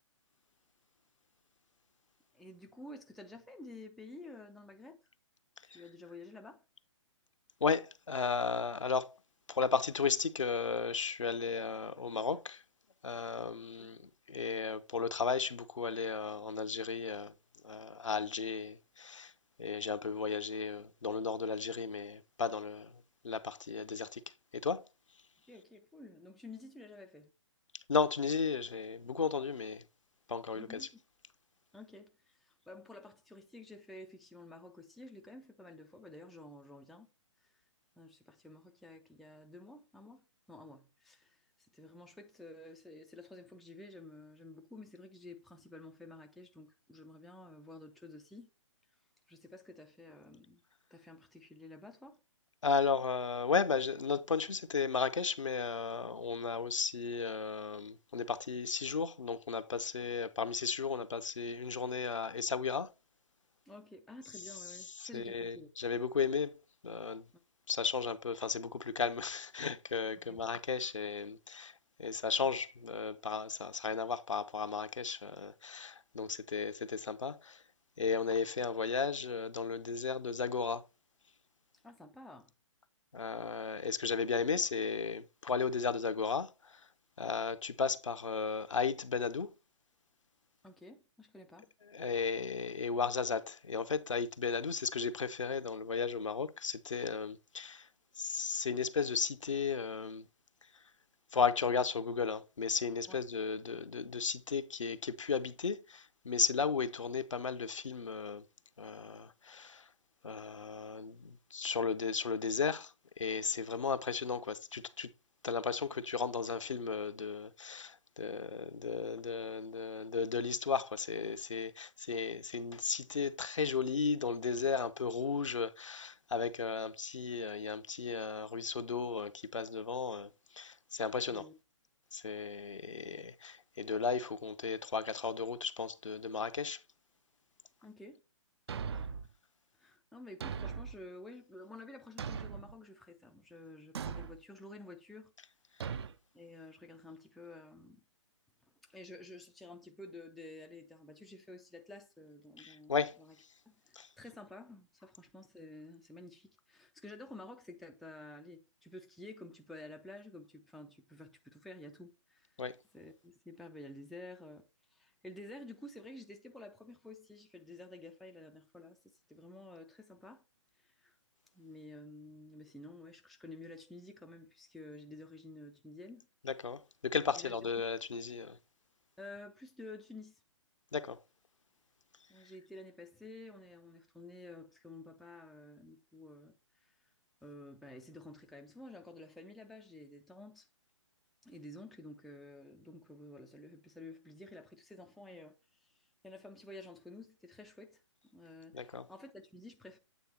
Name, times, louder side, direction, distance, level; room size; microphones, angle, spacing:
voice 1, 2.3-5.0 5.7-6.7 13.8-13.9 25.5-27.3 30.5-31.0 31.7-37.1 37.4-37.5 38.0-48.5 49.3-50.6 50.9-52.2 63.7-65.7 70.2-70.5 81.8-82.5 90.6-91.7 103.1-103.2 131.2-131.5 137.8-138.2 139.8-145.3 146.3-148.0 148.9-153.4 153.7-162.5 162.9-170.4 170.8-171.2 171.5-176.3 177.3-177.6 179.2-180.4 182.3-186.9 187.4-190.7 191.4-195.9 196.2-198.0 198.3-200.0, left 2 dB, ahead, 0.3 m, -51 dB
voice 2, 7.6-9.1 9.5-12.6 13.0-14.0 14.3-17.3 17.6-19.3 19.6-22.9 23.2-24.2 24.5-24.8 27.9-29.8 30.3-30.9 52.6-62.9 65.0-66.5 66.8-67.2 67.7-71.7 72.0-77.6 78.0-80.8 83.1-86.8 87.2-89.5 91.9-97.9 98.2-100.3 101.3-108.4 108.8-109.8 110.2-112.9 113.2-115.1 115.4-131.4 132.1-136.8 152.6-153.2 154.0-154.1 162.6-162.8 176.4-178.6 180.9-181.2 198.7-199.1, left 5 dB, 75° left, 0.7 m, -35 dB
Thump thud, 138.7-139.3 140.4-141.0 142.2-142.7 143.9-144.4 145.8-146.1, right 6 dB, 55° right, 0.5 m, -39 dB
8.3 x 3.4 x 4.3 m
figure-of-eight pair, 130°, 16 cm